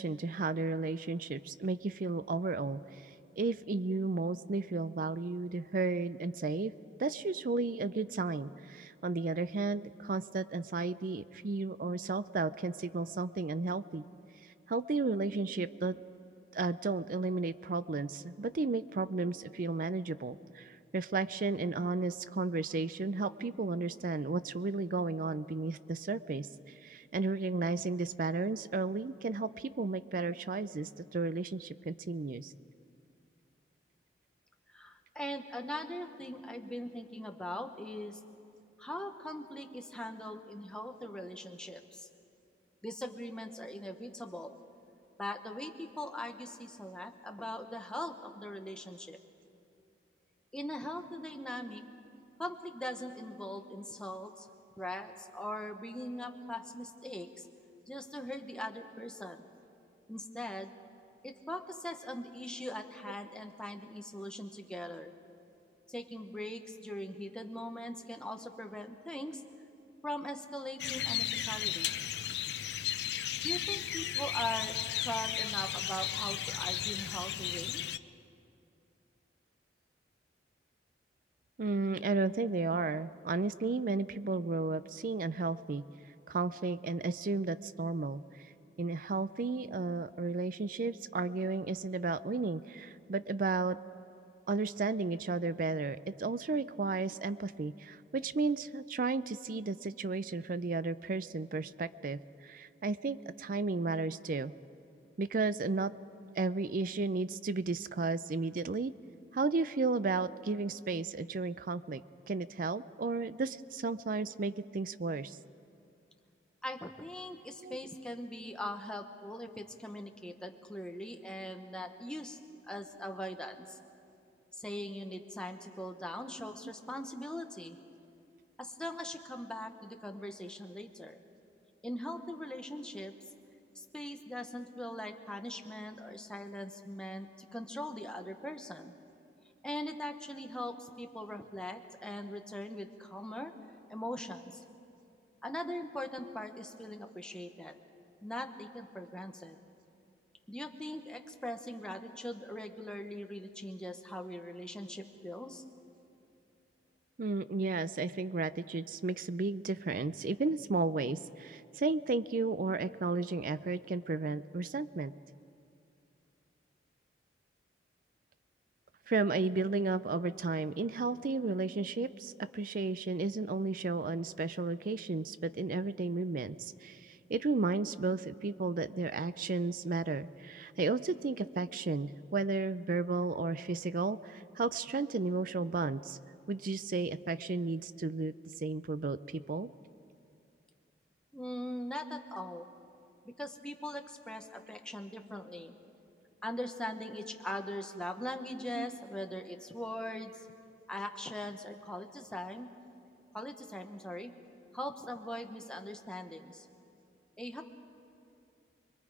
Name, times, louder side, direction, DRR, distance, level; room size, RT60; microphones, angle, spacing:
voice 1, 0.0-2.8 3.4-6.7 7.0-14.0 14.7-16.0 16.5-26.5 26.8-32.5 81.6-85.8 86.3-88.2 88.8-93.8 94.5-104.5 105.2-105.9 106.4-108.9 109.3-112.0 112.3-115.4 117.6-117.8 157.2-165.1 169.1-186.2 186.5-188.3 188.6-189.7 198.7-198.9, right 3 dB, 50° right, 16 dB, 0.5 m, -33 dB
voice 2, 34.7-38.2 38.8-42.1 42.8-44.6 45.2-49.2 50.5-51.8 52.4-54.5 54.8-57.5 57.9-59.4 60.1-60.7 61.2-65.1 65.9-69.4 70.0-72.0 73.4-77.8 116.6-122.4 122.7-123.8 124.5-127.8 128.6-131.2 131.8-133.1 133.7-138.9 139.6-143.5 143.9-144.6 145.4-147.8 148.2-149.6 150.5-155.6 191.3-192.6 193.2-195.7 196.4-200.3 200.9-202.7 203.3-204.3 204.7-206.7 207.4-207.6, left 1 dB, 5° left, 4 dB, 1.1 m, -41 dB
sound 1, 70.8-78.0, left 11 dB, 70° left, 0.5 m, -35 dB
29.0 x 22.0 x 4.9 m, 2.6 s
head